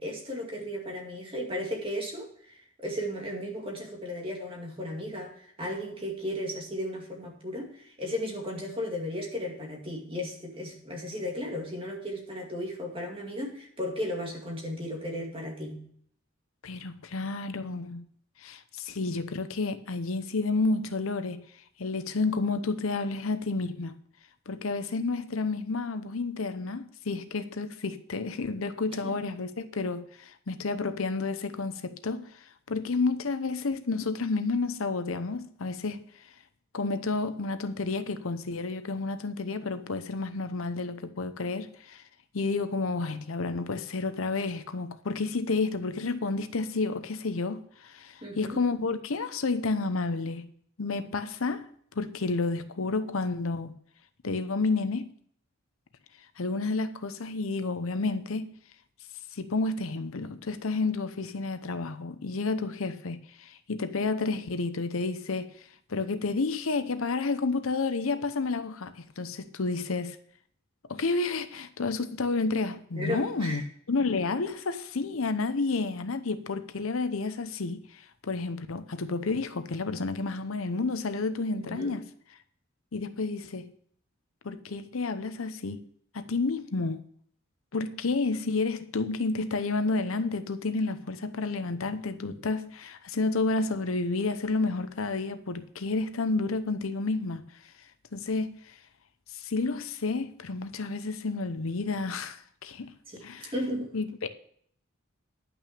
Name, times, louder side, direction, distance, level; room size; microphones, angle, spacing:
voice 1, 0.0-15.9 29.0-29.2 48.2-48.6 73.0-73.6 81.6-81.9 103.1-104.0, left 1 dB, 25° right, 2.3 m, -35 dB
voice 2, 16.6-18.0 18.4-21.4 21.8-23.9 24.5-32.3 32.7-36.0 36.7-42.0 42.3-50.5 50.8-51.7 52.0-53.7 54.2-55.1 56.4-58.5 59.3-65.5 65.9-70.2 70.9-73.6 73.9-82.0 82.9-83.7 84.4-85.9 86.1-87.0 87.7-97.5 98.1-98.7 99.3-102.9 103.2-103.5 103.9-104.3, left 3 dB, 75° left, 0.8 m, -30 dB
10.5 x 6.1 x 6.6 m
head